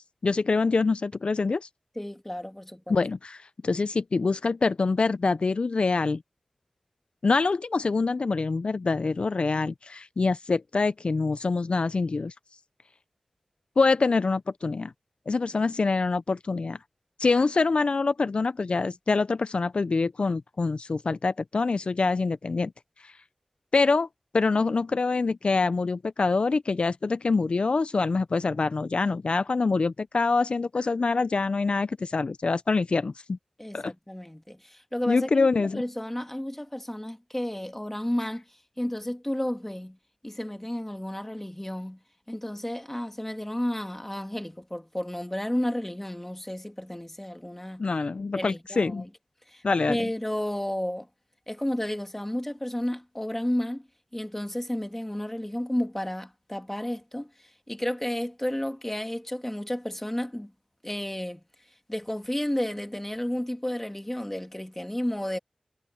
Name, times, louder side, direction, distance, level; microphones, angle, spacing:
voice 1, 0.2-1.7 2.9-6.2 7.2-12.3 13.8-14.9 15.3-16.8 17.2-22.7 23.0-23.2 23.7-24.1 24.3-33.4 33.7-33.9 35.1-35.8 47.8-49.1 49.6-50.0, left 4 dB, 60° left, 0.4 m, -25 dB
voice 2, 2.0-3.0 33.6-38.4 38.8-40.0 40.2-42.0 42.3-47.8 48.3-49.1 49.5-49.6 49.9-51.1 51.5-53.9 54.1-60.5 60.8-61.4 61.9-65.4, left 1 dB, 10° left, 2.3 m, -32 dB
wide cardioid pair, 50°, 2 cm